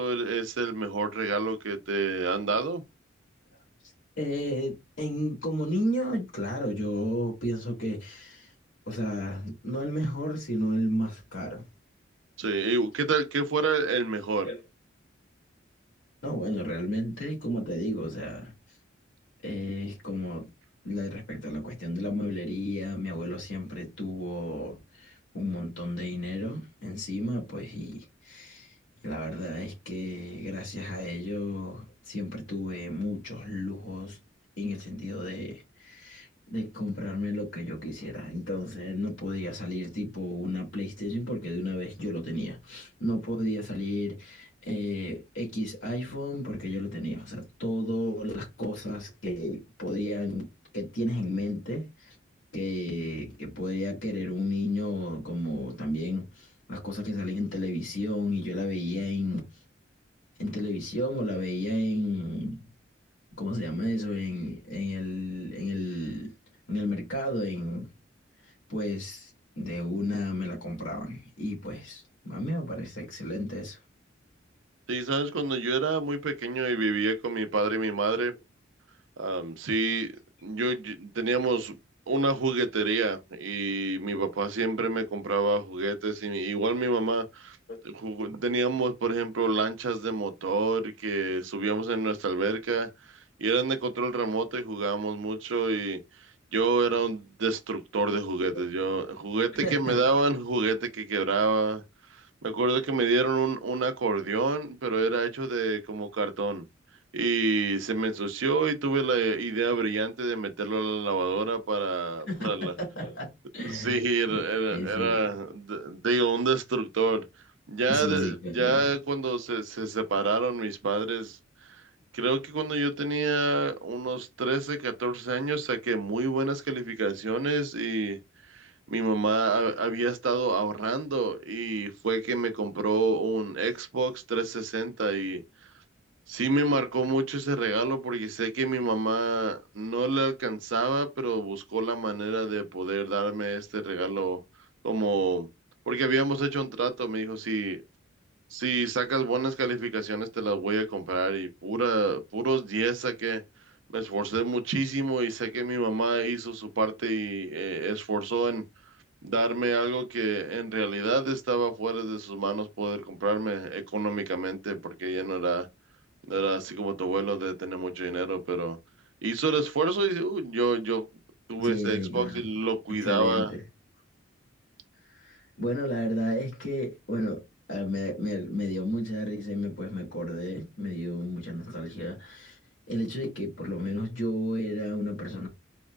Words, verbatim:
es el mejor regalo que te han dado? Eh, en, como niño, claro, yo pienso que, o sea, no el mejor, sino el más caro. Sí, ¿y ¿qué tal, qué fuera el mejor? No, bueno, realmente, como te digo, o sea, eh, como la- respecto a la cuestión de la mueblería, mi abuelo siempre tuvo un montón de dinero encima, pues, y la verdad es que gracias a ello siempre tuve muchos lujos en el sentido de de comprarme lo que yo quisiera. Entonces no podía salir tipo una PlayStation porque de una vez yo lo tenía. No podía salir eh, X iPhone porque yo lo tenía. O sea, todas las cosas que podían, que tienes en mente, que, que podría querer un niño, como también las cosas que salen en televisión y yo la veía en, en televisión o la veía en, ¿cómo se llama eso? En, en el, en el, en el mercado, en, pues de una me la compraban. Y pues a mí me parece excelente eso. Sí, sabes, cuando yo era muy pequeño y vivía con mi padre y mi madre, am, sí, yo, yo- teníamos una juguetería y mi papá siempre me compraba juguetes y mi- igual mi mamá. Jugu- Teníamos, por ejemplo, lanchas de motor que subíamos en nuestra alberca y eran de control remoto y jugábamos mucho y yo era un destructor de juguetes. Yo, juguete que me daban, juguete que quebraba. Me acuerdo que me dieron un, un acordeón, pero era hecho de como cartón. Y se me ensució y tuve la idea brillante de meterlo a la lavadora para, para la... Sí, era, era, Sí, sí, era, de- digo, un destructor. Ya, sí, sí, de- claro. ya cuando se, se separaron mis padres, creo que cuando yo tenía unos trece catorce años saqué muy buenas calificaciones y mi mamá ha- había estado ahorrando y fue que me compró un Xbox trescientos sesenta y sí me marcó mucho ese regalo porque sé que mi mamá no le alcanzaba, pero buscó la manera de poder darme este regalo como, porque habíamos hecho un trato, me dijo, si, si sacas buenas calificaciones te las voy a comprar y pura, puros diez saqué. Me esforcé muchísimo y sé que mi mamá hizo su parte y eh, esforzó en darme algo que en realidad estaba fuera de sus manos poder comprarme económicamente porque ella no era, no era así como tu abuelo de tener mucho dinero, pero hizo el esfuerzo y uh, yo, yo tuve Sí, ese sí, Xbox y claro. lo cuidaba. Excelente. Bueno, la verdad es que, bueno, ah, me, me, me dio mucha risa y me, pues me acordé, me dio mucha nostalgia el hecho de que por lo menos yo era una persona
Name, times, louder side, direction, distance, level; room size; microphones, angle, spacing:
voice 1, 0.0-2.8 12.4-14.5 74.9-78.3 79.2-80.1 80.4-81.8 82.1-87.6 87.8-92.9 93.4-96.0 96.5-101.8 102.4-106.7 107.1-112.7 113.6-117.3 117.7-121.4 122.1-128.2 128.6-135.4 136.3-144.4 144.8-145.5 145.9-147.8 148.5-153.4 153.9-158.6 159.2-165.7 166.3-168.8 169.2-171.1 171.5-173.5, right 3 dB, 80° right, 0.6 m, -28 dB
voice 2, 4.2-8.5 8.9-11.6 14.4-14.6 16.2-18.5 19.4-20.5 20.8-28.7 29.0-34.2 34.6-52.1 52.5-59.5 60.4-62.6 63.3-66.3 66.7-67.9 68.7-69.3 69.6-73.8 87.7-87.8 99.5-100.0 112.3-113.3 113.5-114.0 114.3-114.4 114.7-115.2 117.9-118.8 171.6-172.4 172.9-173.6 175.2-177.4 177.7-182.6 182.9-185.5, left 1 dB, 90° left, 2.0 m, -32 dB
4.2 x 2.2 x 2.4 m
head